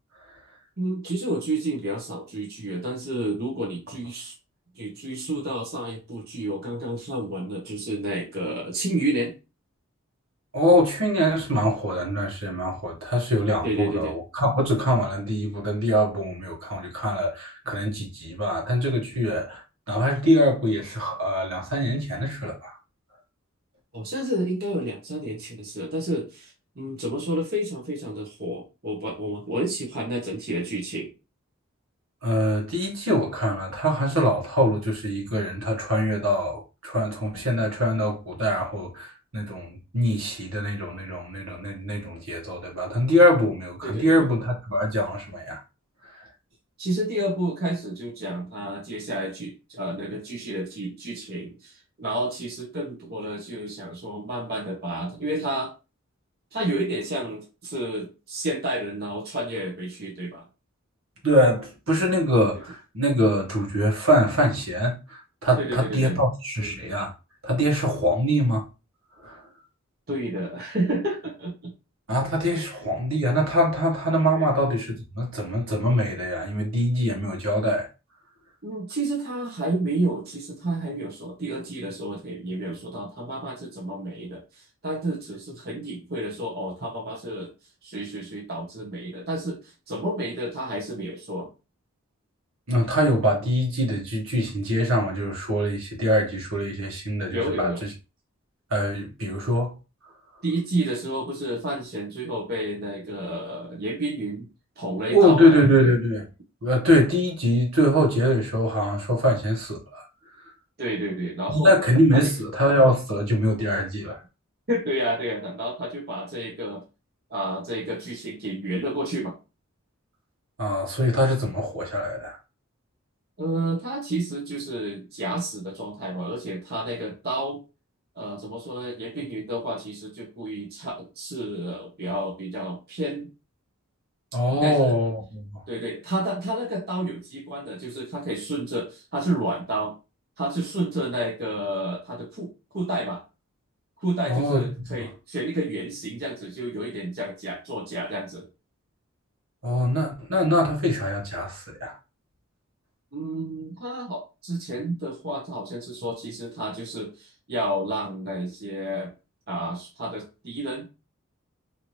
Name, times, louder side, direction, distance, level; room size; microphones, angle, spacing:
voice 1, 0.8-4.3 4.7-9.3 13.6-14.1 23.9-31.1 43.8-44.3 46.8-55.7 56.5-60.4 65.6-66.2 70.1-71.7 74.4-74.5 78.6-87.5 87.8-91.5 97.3-97.8 100.4-104.5 104.8-105.9 110.8-111.7 112.1-112.3 114.7-116.8 117.3-119.3 123.4-127.6 128.1-133.3 134.5-134.9 135.7-139.9 140.4-143.2 144.0-148.5 153.1-159.1 159.5-160.9, right 1 dB, 50° right, 1.0 m, -30 dB
voice 2, 10.5-22.8 32.2-45.6 46.0-46.3 61.2-67.1 67.4-68.7 69.2-69.5 72.1-77.9 92.7-97.9 98.7-99.8 105.1-106.2 106.6-110.1 110.4-110.5 111.5-114.2 120.6-122.4 134.3-135.6 144.2-144.6 145.0-145.1 149.6-152.0, equal, 80° right, 1.3 m, -23 dB
3.3 x 2.7 x 3.0 m
head